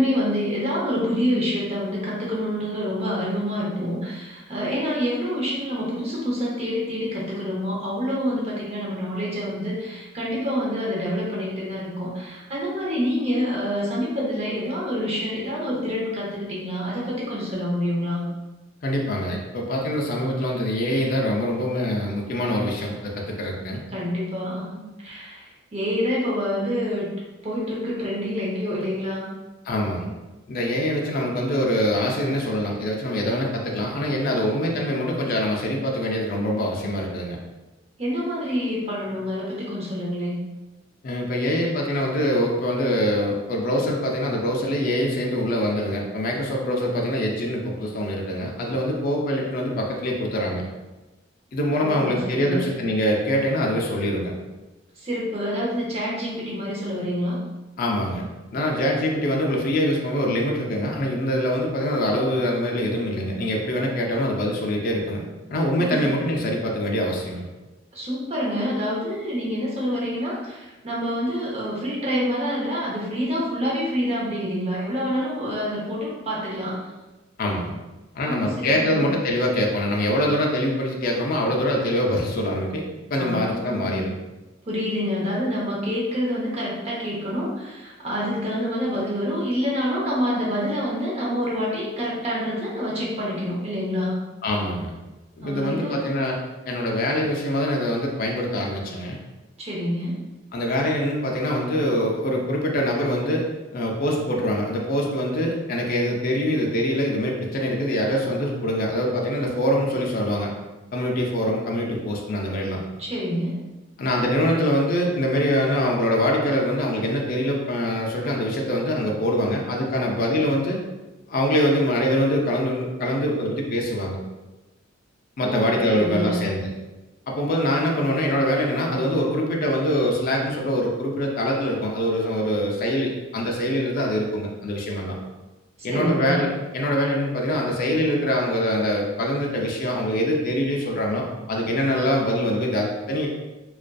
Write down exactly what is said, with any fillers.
வந்து ஏதாவது ஒரு புதிய விஷயத்த வந்து கத்துக்கணும்னு ரொம்ப ஆர்வமா இருப்போம். அ ஏன்னா எவ்வளோ விஷயங்கள் நம்ம புதுசு புதுசா தேடி தேடி கத்துக்கிறோமோ, அவ்வளோ வந்து பார்த்தீங்கன்னா, நம்ம நாலேட்ஜ வந்து கண்டிப்பா வந்து அத டெவலப் பண்ணிக்கிட்டே தான் இருக்கோம். அந்த மாரி நீங்க அ சமீபத்தில ஏதாவது ஒரு விஷயம், ஏதாவது ஒரு திறன் கத்துக்கிட்டீங்களா? அத பத்தி கொஞ்சம் சொல்ல முடியுங்களா? கண்டிப்பாங்க. இப்ப பார்த்தீங்கன்னா, சமீபத்தில வந்து ஏஐ தான் ரொம்ப ரொம்பவுமே முக்கியமான ஒரு விஷயம். அத கத்துக்கிறதுக்கு. கண்டிப்பா. ஏஐ தான் இப்ப வந்து போயிட்டுருக்கு ட்ரெண்டிங்ல எங்கேயோ இல்லைங்களா? ஆமாங்க. இந்த ஏஐ வச்சு நமக்கு வந்து ஒரு ஆசிரியர்னே சொல்லலாம். இத வச்சு நம்ம எத வேணா கத்துக்கலாம். ஆனா என்ன அது உண்மை தன்மை மட்டும் கொஞ்சம் நம்ம சரி பார்த்துக்க வேண்டியது ரொம்ப ரொம்ப அவசியமா இருக்குதுங்க. எந்த மாதிரி பண்ணணுங்க? அத பத்தி கொஞ்சம் சொல்லுங்களேன். அ இப்ப ஏஐ பார்த்தீங்கன்னா வந்து இப்ப வந்து ஒரு ப்ரௌசர் பார்த்தீங்கன்னா, அந்த ப்ரௌசர்லயே ஏஐ சேர்ந்து உள்ள வந்துருங்க. இப்ப மைக்ரோசாஃப்ட் ப்ரௌசர் பார்த்தீங்கன்னா, எட்ஜ்ன்னு இப்போ புதுசா ஒண்ணு இருக்குங்க. அதுல வந்து கோபைலட்ன்னு வந்து பக்கத்திலேயே குடுத்துர்றாங்க. இது ஓ! மூலமா உங்களுக்கு தெரியாத சரிங்க. விஷயத்த நீங்க கேட்டீங்கன்னா, அதுவே சொல்லிருங்க. சிறப்பு. அதாவது இந்த சாட் ஜிபிடி மாரி சொல்ல வரீங்களா? ஆமாங்க. நான் ChatGPT வந்து உங்களுக்கு ஃப்ரீயா யூஸ் பண்ணும்போது ஒரு லிமிட் இருக்குங்க. ஆனா இந்த இதுல வந்து பார்த்தீங்கன்னா, அது அளவு அந்த மாரிலாம் எதுவும் இல்லைங்க. நீங்க எப்படி வேணா கேட்டாலும் அது பதில் சொல்லிட்டே இருக்குங்க. ஆனா உண்மை தன்மை மட்டும் நீங்க சரி பார்த்துக்க வேண்டிய அவசியம். சூப்பருங்க. அதாவது நீங்க என்ன சொல்ல வரீங்கன்னா, நம்ம வந்து அ ஃப்ரீ ட்ரையல் மாரிலாம் இல்ல. அது ஃப்ரீ தான், ஃபுல்லாவே ஃப்ரீ தான் அப்டிங்கிறீங்களா? எவ்வளோ வேணாலும் அ அதில போட்டு பார்த்துக்கலாம். ஆமாங்க. ஆனா ரொம்ப நம்ம கேட்கறது சிறப்புங்க. மட்டும் தெளிவா கேட்கணும். நம்ம எவ்வளோ தூரம் தெளிவுபடுத்தி கேட்கிறோமோ, அவ்வளோ தூரம் அது தெளிவா பதில் சொல்ல ஆரம்பிக்கும். ஆ கொஞ்சம் மாறிச்சுன்னா மாறிரும். புரியுதுங்க. அதாவது நம்ம கேட்கறது வந்து கரெக்ட்டா கேட்கணும். அதுக்கு தகுந்த மாரி தான் பதில் வரும். இல்லனாலும் நம்ம அந்த பதில வந்து நம்ம ஒரு வாட்டி கரெக்ட்டான்றத நம்ம செக் பண்ணிக்கணும். இல்லைங்களா? ஆமாங்க. ஆ இது வந்து இன்னும் பார்த்தீங்கன்னா, என்னோட வேலை விஷயமா தான் நான் இத வந்து பயன்படுத்த ஆரம்பிச்சேங்க. சரிங்க. அந்த வேலையில என்னன்னு பார்த்தீங்கன்னா வந்து, ஒரு குறிப்பிட்ட நபர் வந்து அ போஸ்ட் போட்டுருவாங்க. அந்த போஸ்ட் வந்து எனக்கு இது தெரியும், இது தெரியல, இது மாரி பிரச்சனை இருக்குது. எரர்ஸ் வந்து குடுங்க. அதாவது பார்த்தீங்கன்னா, இந்த ஃபோரம்ன்னு சொல்லி சொல்லுவாங்க. கம்யூனிட்டி ஃபோரம், கம்யூனிட்டி போஸ்ட்ன்னு அந்த மாரிலாம். சரிங்க. ஆனா அந்த நிறுவனத்தில வந்து இந்த மாரியான அவங்களோட வாடிக்கையாளர் வந்து அவங்களுக்கு என்ன தெரியல அ சொல்லிட்டு அந்த விஷயத்த வந்து அங்க போடுவாங்க. அதுக்கான பதில வந்து அவங்களே வந்து அனைவரும் வந்து கலந்து கலந்து இத பத்தி பேசுவாங்க. ஓ! மத்த வாடிக்கையாளர்கள்லாம் புரியுதுங்க. சேர்ந்து. அப்பம்போது நான் என்ன பண்ணுவேன்னா, என்னோட வேலை என்னன்னா, அது வந்து ஒரு குறிப்பிட்ட வந்து ஸ்லாக்ன்னு சொல்ற ஒரு குறிப்பிட்ட தளத்தில இருக்கும். அது ஒரு ஒரு செயலி. அந்த செயலில தான் அது இருக்குங்க. அந்த விஷயமெல்லாம். என்னோட சரிங்க. வேலை என்னோட வேலை என்னன்னு பார்த்தீங்கன்னா, அந்த செயலில இருக்கிற அவங்க அந்த பகிர்ந்துட்ட விஷயம், அவங்களுக்கு எது தெரியலைன்னு சொல்றாங்களோ, அதுக்கு என்னென்னலாம் பதில் வந்து இது அத்தனையும்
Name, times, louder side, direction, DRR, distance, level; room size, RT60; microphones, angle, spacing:
voice 1, 0.0-18.2 23.9-27.1 27.4-29.3 38.0-40.4 51.8-52.7 55.0-57.4 65.8-66.1 67.9-76.8 78.2-79.1 83.2-84.1 84.7-94.2 95.4-96.1 99.6-100.2 113.0-113.6 125.4-126.4 135.9-136.4, equal, 35° right, -5 dB, 0.7 m, -27 dB
voice 2, 18.8-23.8 29.7-30.1 30.5-37.4 41.0-50.6 51.5-54.3 57.8-58.2 58.5-65.2 65.5-67.5 77.4-77.7 78.2-82.9 83.1-84.2 94.4-94.9 95.4-96.4 96.7-99.2 100.5-103.5 103.7-110.5 110.9-112.8 114.0-120.8 121.3-124.2 125.4-126.7 127.3-135.2 135.8-143.3, equal, 50° left, 0 dB, 0.4 m, -24 dB
2.5 x 2.4 x 2.2 m, 1.1 s
head